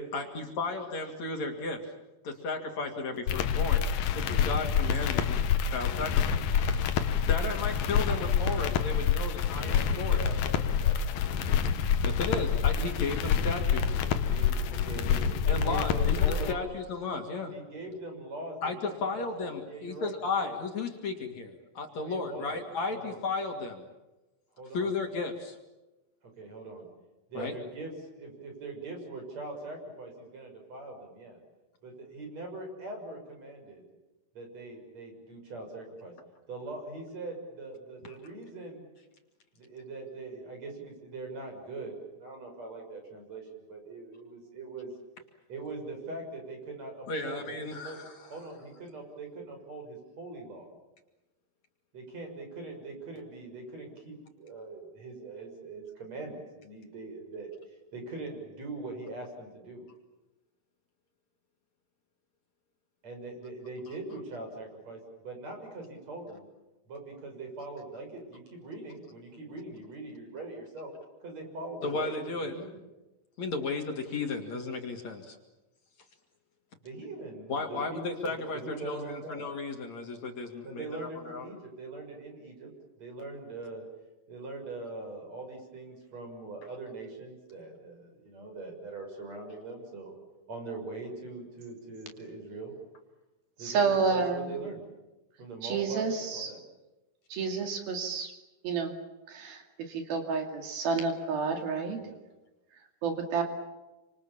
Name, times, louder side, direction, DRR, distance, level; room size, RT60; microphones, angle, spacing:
voice 1, 0.1-1.8 2.2-3.8 4.1-5.4 5.7-6.6 7.3-10.2 12.0-14.0 15.5-17.5 18.6-23.8 24.7-25.6 27.4-27.5 38.0-38.2 47.1-48.3 71.8-72.5 73.4-75.4 77.5-81.5, left 3 dB, 50° left, 3 dB, 3.5 m, -34 dB
sound 1, 3.3-16.5, left 7 dB, 70° left, 2.8 m, -27 dB
voice 2, 9.6-11.4 13.9-16.6 17.5-20.5 21.9-22.6 22.9-23.2 24.6-25.0 26.4-26.9 27.3-31.4 31.8-33.8 34.3-36.1 36.5-38.8 39.5-44.9 45.5-48.0 48.3-50.7 51.9-57.5 57.9-59.9 63.0-66.5 66.9-70.9 71.2-72.8 76.8-78.0 78.5-79.5 80.6-82.7 83.0-83.8 84.3-90.2 90.5-92.7 93.6-94.8 95.4-96.6 102.0-102.2, right 3 dB, 45° right, 3 dB, 7.7 m, -42 dB
voice 3, 93.6-94.5 95.6-96.5 97.3-98.3 98.6-98.9 99.3-102.0 103.0-103.4, right 5 dB, 70° right, 4 dB, 4.4 m, -30 dB
29.0 x 26.5 x 7.3 m, 1.1 s
omnidirectional pair, 4.4 m